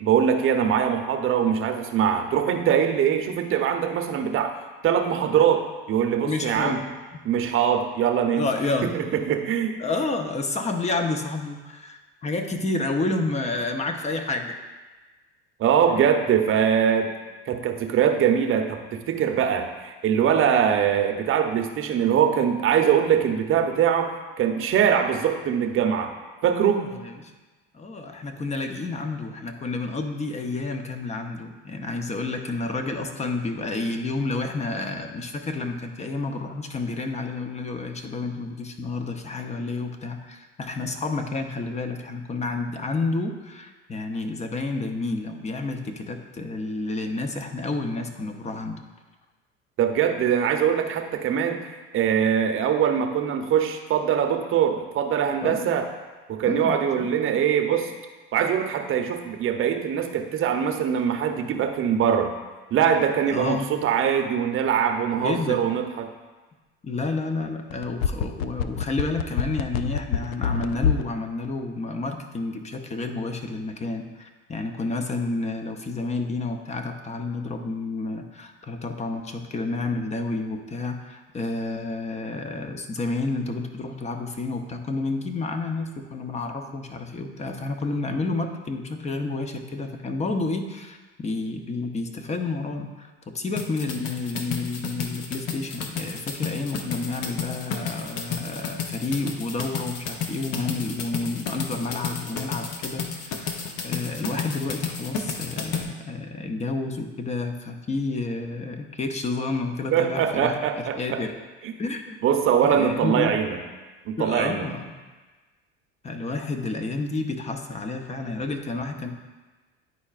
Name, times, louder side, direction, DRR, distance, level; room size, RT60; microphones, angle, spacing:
voice 1, 0.0-4.5 4.8-6.8 7.2-8.5 8.8-9.8 15.6-17.1 17.5-24.1 24.4-26.1 26.4-26.9 49.8-51.6 51.9-55.9 56.3-57.9 58.3-62.3 62.7-66.1 109.9-111.2 111.6-111.7 112.2-113.6 114.1-114.7, right 8 dB, 45° right, 5 dB, 0.8 m, -22 dB
voice 2, 6.3-6.9 8.3-8.9 9.8-14.6 15.8-16.0 26.8-27.3 27.7-48.8 55.4-55.7 56.5-57.1 63.3-63.7 65.2-65.6 66.8-103.5 103.8-111.3 111.8-112.2 112.6-113.4 114.2-115.0 116.0-119.1, left 3 dB, 20° left, 5 dB, 0.7 m, -30 dB
mic bad connection, 67.7-71.1 71.4-71.5, left 7 dB, 75° left, 0.4 m, -25 dB
sound 1, 93.6-105.8, left 6 dB, 55° left, 0.9 m, -32 dB
9.7 x 4.5 x 2.5 m, 1.3 s
supercardioid pair, 90°, 30 cm